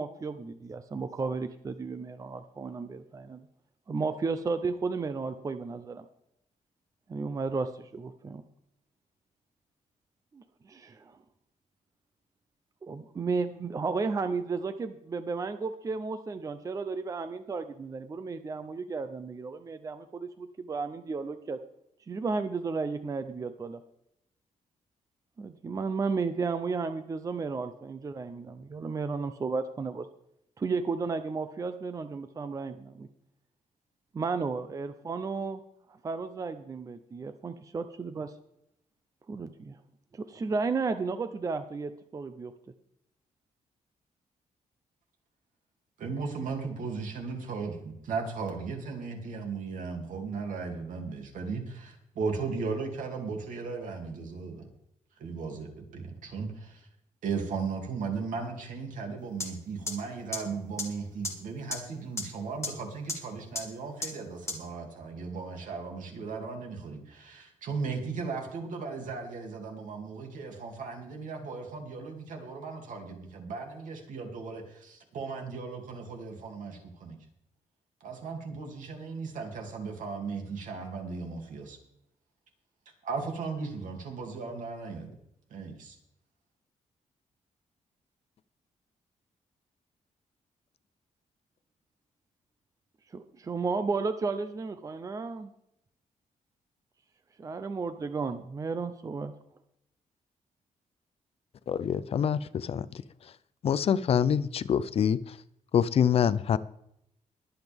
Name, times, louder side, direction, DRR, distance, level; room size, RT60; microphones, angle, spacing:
voice 1, 0.0-3.4 3.9-6.1 7.1-8.4 10.3-11.2 12.8-21.6 22.1-23.8 25.4-30.1 30.6-33.1 34.1-35.6 35.9-38.3 39.3-39.8 40.1-42.5 93.1-95.5 97.4-99.3, right 4 dB, 25° right, 10 dB, 0.6 m, -33 dB
voice 2, 46.0-54.7 55.2-56.9 57.2-77.2 78.0-81.8 83.0-85.1 85.5-86.0, right 4 dB, 75° right, 2 dB, 2.7 m, -36 dB
sound 1, 59.4-59.5 59.9-60.0 60.3-60.4 60.8-60.9 61.2-61.3 61.7-61.8 62.2-62.3 62.6-62.7 63.1-63.2 63.6-63.7 64.0-64.1 64.5-64.6, left 2 dB, 20° left, 2.2 m, -31 dB
voice 3, 101.7-102.9 103.6-105.4 105.7-106.6, left 8 dB, 50° left, 16 dB, 0.5 m, -25 dB
22.5 x 8.0 x 3.6 m, 0.75 s
wide cardioid pair, 175°, 13 cm